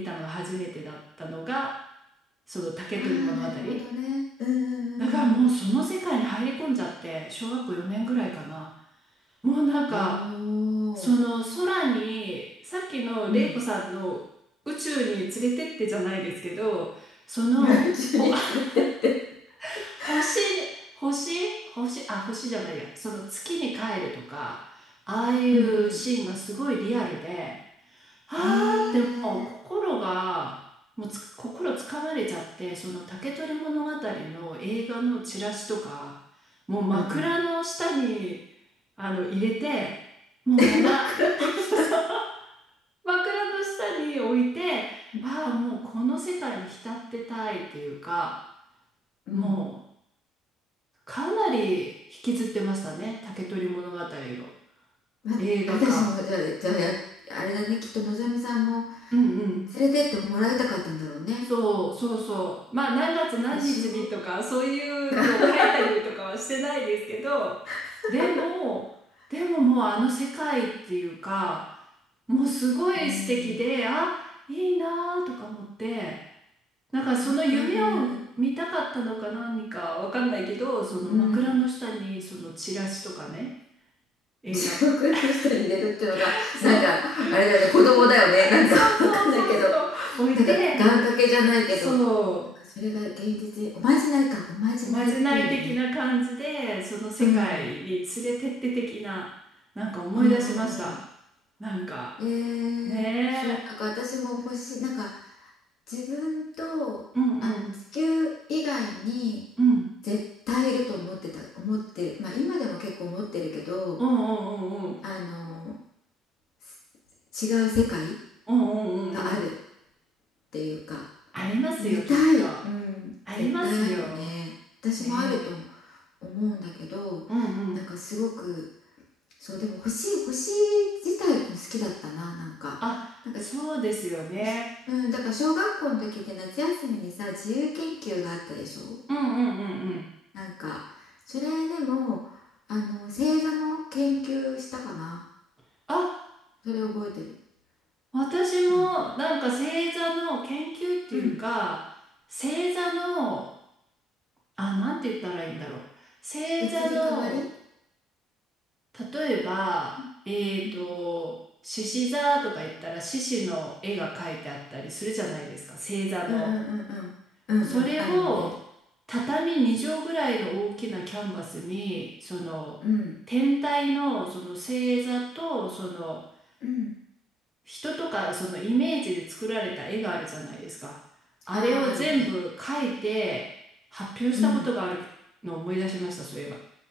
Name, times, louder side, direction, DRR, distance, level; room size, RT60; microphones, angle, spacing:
voice 1, 0.0-1.8 2.5-3.8 5.0-8.7 9.4-10.3 11.0-14.2 14.7-17.8 18.2-18.9 19.6-20.7 21.0-27.6 28.0-30.6 31.0-36.2 36.7-38.4 39.0-40.0 40.5-41.1 41.4-42.2 43.0-48.4 49.3-49.8 51.1-54.5 55.4-56.1 59.1-59.7 61.5-67.6 68.1-68.8 69.3-71.7 72.3-76.2 76.9-83.5 84.4-84.8 85.1-85.6 86.1-88.0 88.4-90.9 91.8-92.5 94.8-99.3 99.8-101.0 101.6-102.1 102.8-103.7 107.1-107.8 109.6-109.9 114.0-115.0 118.5-119.4 121.3-122.6 123.3-124.3 125.0-125.4 127.3-127.9 132.8-133.1 133.4-134.7 139.1-140.1 145.9-146.2 148.1-151.8 152.3-153.5 154.6-155.8 156.2-157.4 158.9-161.4 161.6-166.5 167.7-168.6 169.1-172.8 173.3-176.2 177.7-181.0 181.5-183.5 183.9-185.1 185.4-186.5, right 2 dB, 10° right, -3 dB, 0.7 m, -28 dB
voice 2, 3.0-5.5 9.9-11.1 13.3-13.6 17.5-19.2 19.7-20.4 25.5-26.0 28.4-29.5 36.9-37.3 40.6-41.8 43.9-44.0 45.1-45.2 45.7-45.8 49.3-49.5 55.2-57.0 57.3-59.1 59.7-61.5 63.5-64.1 65.1-65.9 67.7-68.1 73.0-73.6 77.2-78.2 81.1-81.5 84.5-90.1 90.3-91.9 92.8-95.8 97.2-97.7 100.2-101.0 102.2-103.1 103.4-105.1 105.9-107.0 107.4-107.5 107.9-109.4 110.1-110.2 110.5-114.0 115.0-115.8 117.3-118.2 119.1-119.5 120.5-121.0 121.8-124.5 124.8-125.6 126.2-127.2 127.9-128.7 129.4-132.7 133.3-133.4 134.4-134.5 134.9-139.0 140.3-140.8 141.3-142.2 142.7-145.2 146.6-147.3 148.7-149.1 151.1-151.4 156.6-157.4 160.6-160.9 166.3-167.1 167.5-168.5 172.8-173.2 176.6-176.9 181.5-182.3 184.3-184.6, left 3 dB, 55° left, -2 dB, 1.2 m, -26 dB
5.5 x 3.0 x 2.8 m, 0.76 s
cardioid pair, 165°, 0 cm